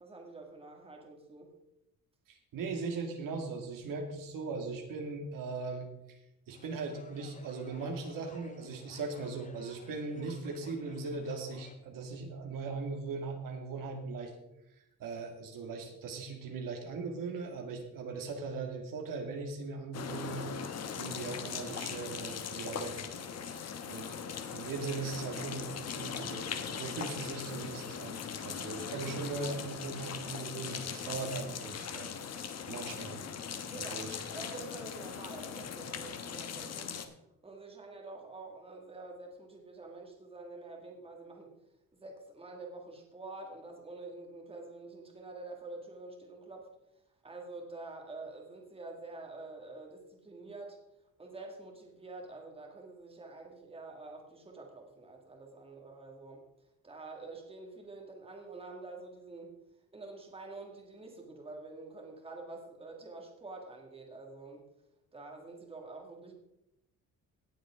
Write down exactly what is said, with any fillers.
Was haben Sie da für eine Haltung zu? Nee, sicherlich genauso. Also ich merke es so, also ich bin, äh, ich bin halt nicht, also in manchen Sachen, also ich, ich sag's mal so, also ich bin nicht flexibel im Sinne, dass ich, dass ich neue Angewohnheiten leicht, äh, so leicht, dass ich die mir leicht angewöhne, aber ich, aber das hat halt den Vorteil, wenn ich sie mir angewöhne, die auch äh, in dem Sinne ist es halt nicht, ich bin für sich so nicht, also ich bin nur, zu sein, Sie haben ja erwähnt, mal, Sie machen sechs Mal in der Woche Sport und das ohne irgendeinen persönlichen Trainer, der da vor der Tür steht und klopft. Also da äh, sind Sie ja sehr äh, diszipliniert und selbstmotiviert, also da können Sie sich ja eigentlich eher äh, auf die Schulter klopfen als alles andere. Also da äh, stehen viele hinten an und haben da so diesen inneren Schweinehund, die die nicht so gut überwinden können, gerade was äh, Thema Sport angeht. Also da sind Sie doch auch wirklich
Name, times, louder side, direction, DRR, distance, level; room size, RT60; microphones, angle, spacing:
voice 1, 0.0-1.5 33.7-34.0 34.3-37.0 37.4-41.5 41.9-46.7 47.2-50.8 51.2-56.4 56.8-59.5 59.9-64.6 65.1-66.3, right 3 dB, 15° right, 1 dB, 2.1 m, -47 dB
voice 2, 2.3-6.2 6.5-14.3 15.0-20.5 20.9-23.0 23.9-24.1 24.5-32.1 32.7-33.2 33.8-34.2, right 4 dB, 75° right, 3 dB, 2.2 m, -39 dB
sound 1, 6.5-11.7, left 3 dB, 20° left, 1.1 m, -56 dB
sound 2, 19.9-37.1, left 7 dB, 50° left, 1.2 m, -40 dB
17.5 x 7.4 x 3.7 m, 0.86 s
cardioid pair, 145°, 33 cm